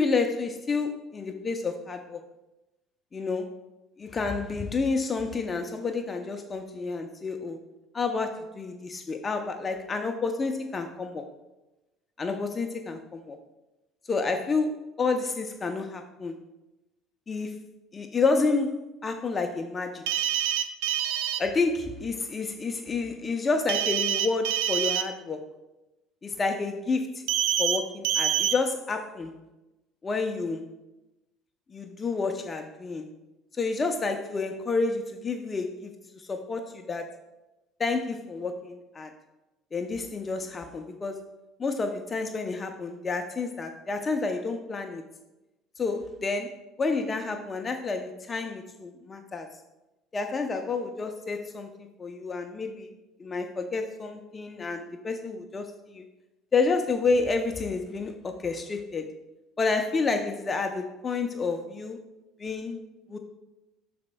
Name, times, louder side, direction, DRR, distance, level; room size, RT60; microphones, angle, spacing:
voice 1, 0.0-2.2 3.1-3.5 4.0-7.6 7.9-11.3 12.2-13.4 14.1-16.4 17.3-17.6 17.9-20.2 21.4-25.5 26.2-27.2 27.6-29.3 30.0-30.7 31.7-33.1 33.5-35.9 36.3-37.1 37.8-39.1 39.7-41.3 41.6-45.0 45.8-49.5 50.1-52.9 53.2-56.0 56.5-59.2 59.6-62.0 62.4-62.8 63.1-63.2, left 4 dB, 30° left, 5 dB, 0.6 m, -29 dB
sound 1, 20.1-21.4 23.7-25.0 27.3-27.8 28.0-28.5, right 10 dB, 85° right, 0.5 m, -26 dB
12.5 x 4.3 x 2.2 m, 1.0 s
supercardioid pair, 85°, 0 cm